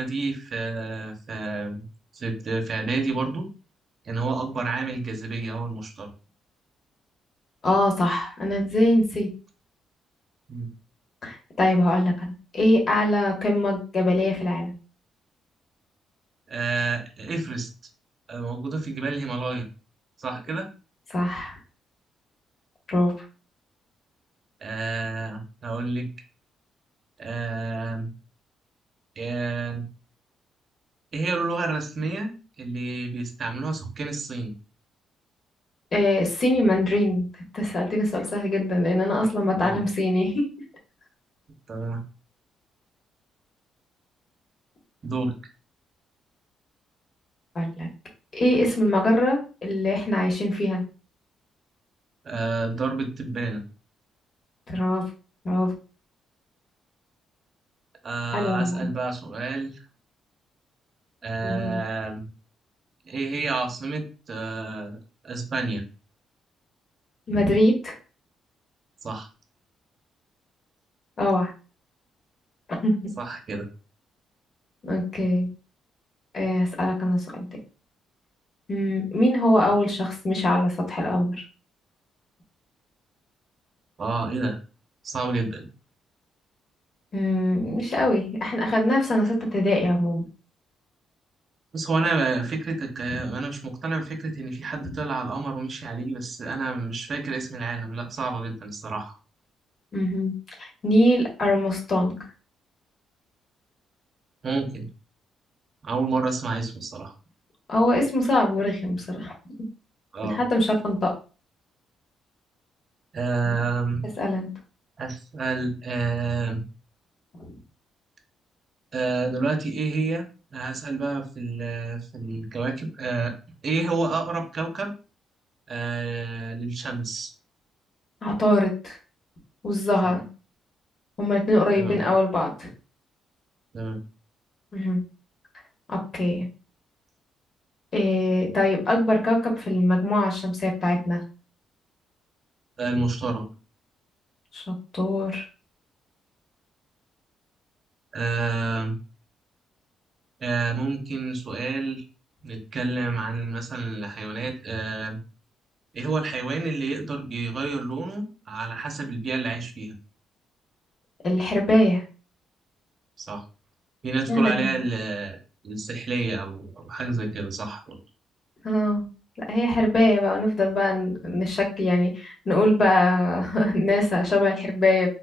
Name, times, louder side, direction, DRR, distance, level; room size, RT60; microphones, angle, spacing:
voice 1, 0.0-1.9 2.1-3.5 4.1-6.1 10.5-10.7 16.5-17.7 18.3-19.6 20.2-20.7 24.6-26.1 27.2-28.1 29.2-29.9 31.1-32.3 32.6-34.5 39.6-39.8 41.7-42.0 45.0-45.3 52.2-53.6 58.0-59.7 61.2-62.3 63.0-65.0 65.2-65.8 69.0-69.3 73.2-73.7 84.0-84.6 85.0-85.7 91.7-99.1 104.4-104.9 105.8-107.1 110.1-110.4 113.1-114.1 115.0-116.6 118.9-120.2 120.5-123.3 123.6-124.9 125.7-127.3 130.0-130.2 131.7-132.0 133.7-134.0 142.8-143.4 148.1-149.0 150.4-152.0 152.4-155.2 155.9-159.9 163.2-163.4 164.0-165.4 165.6-168.0, right 3 dB, 45° right, 5 dB, 0.7 m, -29 dB
voice 2, 7.6-9.3 11.2-14.7 21.1-21.6 22.9-23.1 35.9-37.3 37.5-40.4 47.5-47.9 48.3-50.8 54.7-55.0 55.4-55.7 58.3-58.9 61.4-61.8 67.3-67.9 71.2-71.5 72.8-73.1 74.8-75.5 76.3-77.5 78.7-81.4 87.1-90.2 99.9-100.3 100.6-102.2 107.7-109.3 110.2-111.1 113.5-113.6 114.2-114.5 117.4-117.5 128.2-129.0 129.6-130.2 131.2-132.7 134.7-135.0 135.9-136.5 137.9-141.2 144.5-145.4 161.2-162.0 164.3-164.7 168.6-169.0 169.5-175.1, left 1 dB, 45° left, 0 dB, 1.2 m, -23 dB
3.9 x 2.2 x 2.2 m, 0.34 s
cardioid pair, 90°, 0 cm